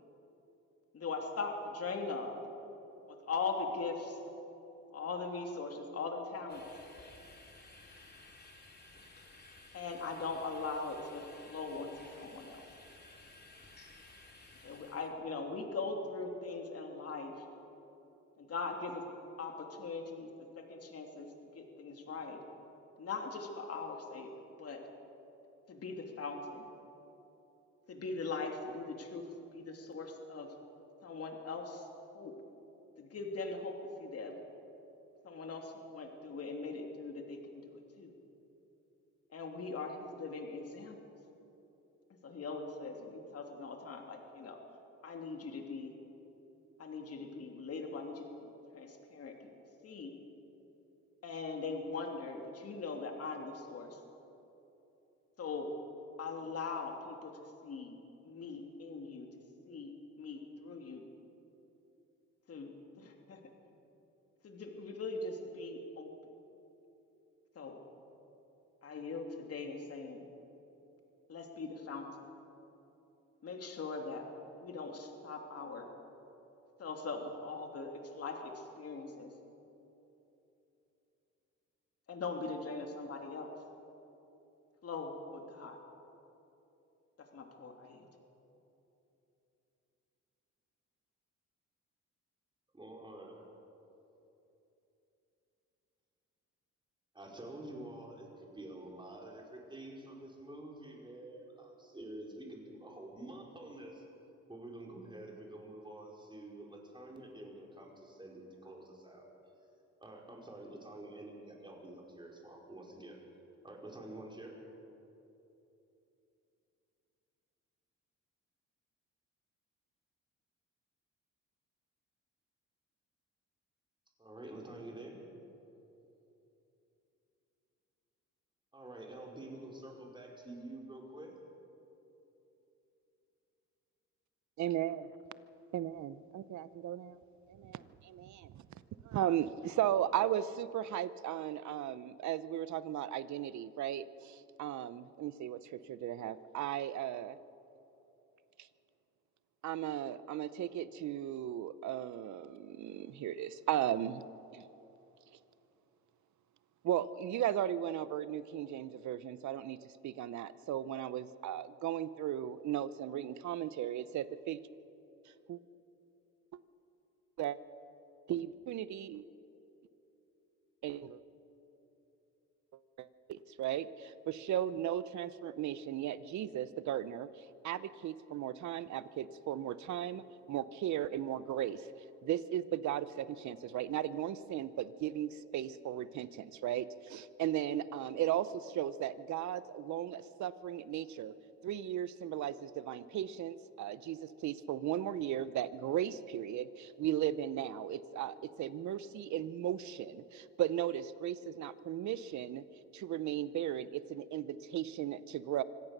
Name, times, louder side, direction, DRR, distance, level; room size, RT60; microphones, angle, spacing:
voice 1, 0.9-2.3 3.3-4.2 4.9-6.7 9.7-11.9 12.2-12.6 14.6-17.3 18.4-19.0 19.4-20.3 20.6-21.3 21.5-22.4 23.0-24.3 24.6-24.8 25.7-26.6 27.9-29.2 29.5-30.5 31.0-31.8 32.1-32.3 33.0-34.4 35.2-38.1 39.3-41.0 42.2-44.6 45.0-45.9 46.8-49.5 49.8-50.1 51.2-54.0 55.4-55.7 56.2-57.3 57.6-57.9 58.2-59.3 59.7-61.0 62.5-62.7 63.0-63.4 64.4-66.1 67.5-67.8 68.8-70.3 71.3-72.1 73.4-74.3 74.5-75.9 76.8-79.3 82.1-83.5 84.8-85.8 87.3-88.1, left 4 dB, 50° left, 3 dB, 3.1 m, -41 dB
sound 1, 6.5-15.1, left 2 dB, 35° left, 3.5 m, -56 dB
voice 2, 92.7-93.4 97.1-104.0 104.5-109.2 110.0-113.2 113.6-114.5 124.2-125.2 128.7-131.3, right 1 dB, 15° right, -1 dB, 4.8 m, -48 dB
voice 3, 134.6-135.1 135.7-137.2 137.5-138.6 139.0-147.4 149.6-154.2 154.5-154.6 156.8-159.8 160.0-164.6 165.5-165.6 167.4-167.6 168.3-169.2 170.8-171.2 173.0-191.3 191.6-202.6 202.9-205.6, right 11 dB, 70° right, 16 dB, 0.8 m, -36 dB
25.0 x 16.5 x 6.7 m, 3.0 s
cardioid pair, 90°, 30 cm